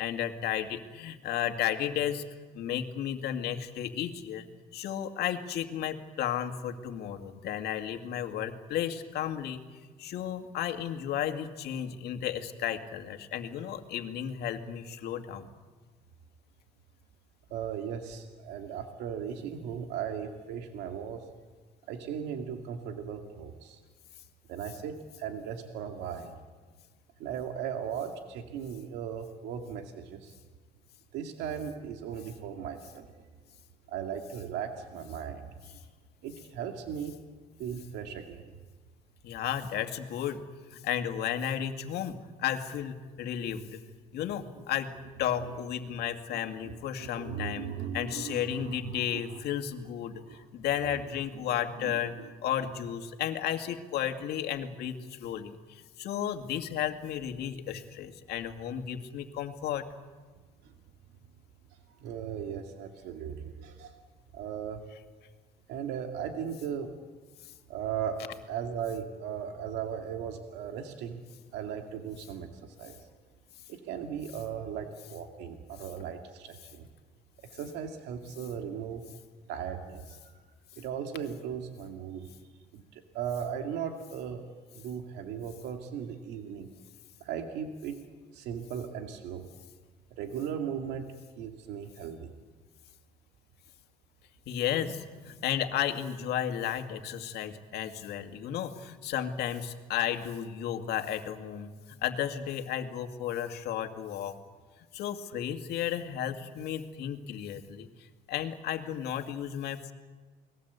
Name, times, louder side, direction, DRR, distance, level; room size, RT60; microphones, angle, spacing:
voice 1, 0.0-2.2 2.5-9.6 10.0-15.5 39.2-43.8 44.1-44.9 45.2-52.1 52.4-59.8 67.4-67.5 94.5-101.7 102.0-104.4 104.9-109.9, left 10 dB, 75° left, 6 dB, 2.2 m, -33 dB
voice 2, 17.5-21.3 21.9-23.8 24.5-26.4 27.2-30.3 31.1-33.1 33.9-35.8 36.2-37.2 37.6-38.4 46.6-49.2 50.1-50.4 51.1-51.4 51.8-52.3 60.6-60.7 62.0-63.9 64.3-64.8 65.7-66.9 67.7-71.2 71.5-73.1 73.7-76.9 77.5-79.0 79.5-80.4 80.8-82.3 82.7-84.4 84.7-86.7 87.2-88.0 88.3-89.5 90.2-91.1 91.4-92.3, right 8 dB, 90° right, 4 dB, 2.2 m, -37 dB
29.5 x 20.5 x 8.2 m, 1.4 s
cardioid pair, 110°, 17 cm